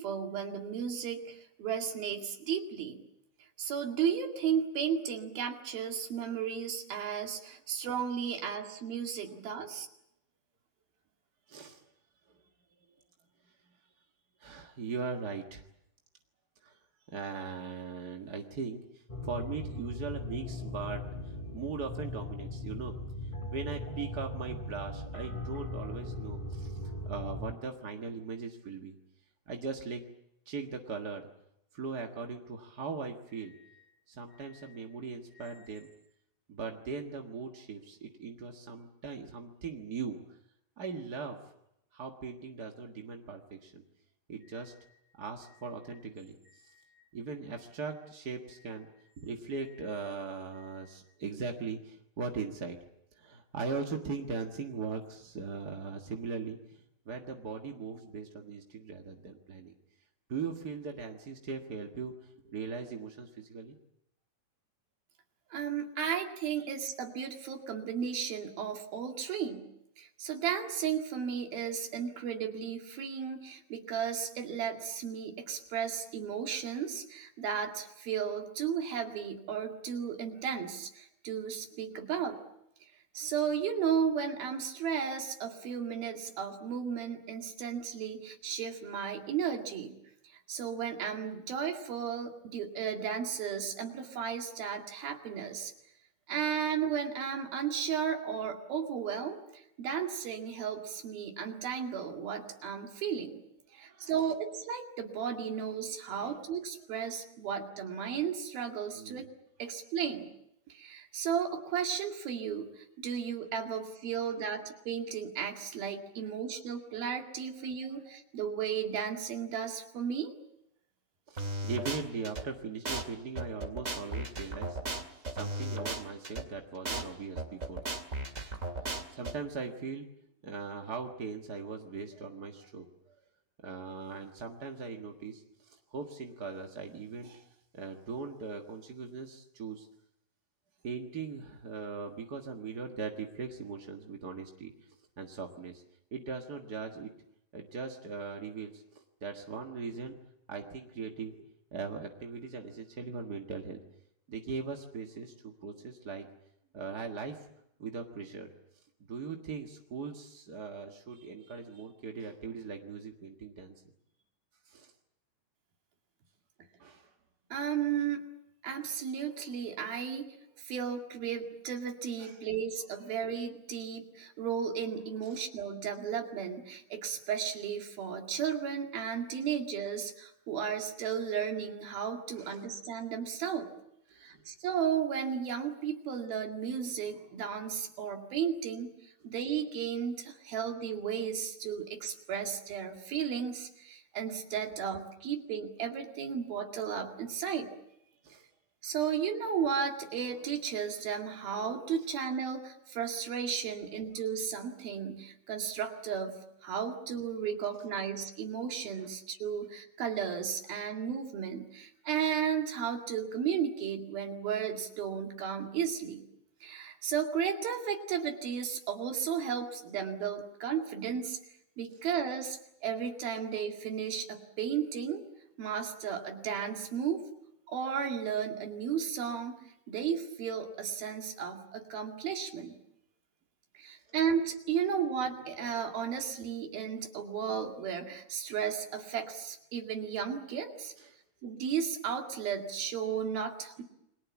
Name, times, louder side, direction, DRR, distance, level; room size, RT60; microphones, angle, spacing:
voice 1, 0.0-3.0 3.6-9.9 65.5-69.7 70.0-82.4 83.1-90.0 90.2-95.7 96.3-103.4 103.7-109.3 109.6-110.3 110.7-120.4 167.5-168.2 168.6-183.7 184.2-197.7 198.8-216.2 216.6-221.4 221.8-225.2 225.6-227.3 227.7-232.8 233.7-240.9 241.4-243.8, right 8 dB, 85° right, 3 dB, 4.1 m, -34 dB
voice 2, 11.5-11.8 14.4-15.6 16.6-16.8 17.1-23.0 23.5-26.8 27.0-28.9 29.5-30.0 30.4-31.3 31.7-35.9 36.5-40.2 40.8-41.4 41.9-43.8 44.3-52.8 53.2-59.7 60.3-63.8 103.8-104.3 106.2-106.4 107.0-107.1 108.9-109.3 117.6-117.7 121.3-127.8 128.5-128.7 129.1-130.1 130.4-132.9 133.6-139.9 140.8-144.7 145.2-145.8 146.1-147.1 147.5-150.2 150.5-153.8 154.3-156.3 156.7-157.5 157.8-158.5 159.1-163.7 164.6-164.9 166.8-167.1 172.2-172.4 175.2-175.4 182.4-182.6 184.1-184.5 198.2-198.4 209.0-209.1, right 5 dB, 45° right, 2 dB, 1.3 m, -40 dB
sound 1, 19.1-27.5, left 1 dB, 15° left, 1.7 m, -39 dB
sound 2, 121.4-122.4 122.9-123.0 123.4-126.4 126.9-127.0 127.4-129.3, right 2 dB, 25° right, 2.0 m, -35 dB
29.0 x 22.5 x 7.2 m, 0.80 s
omnidirectional pair, 4.1 m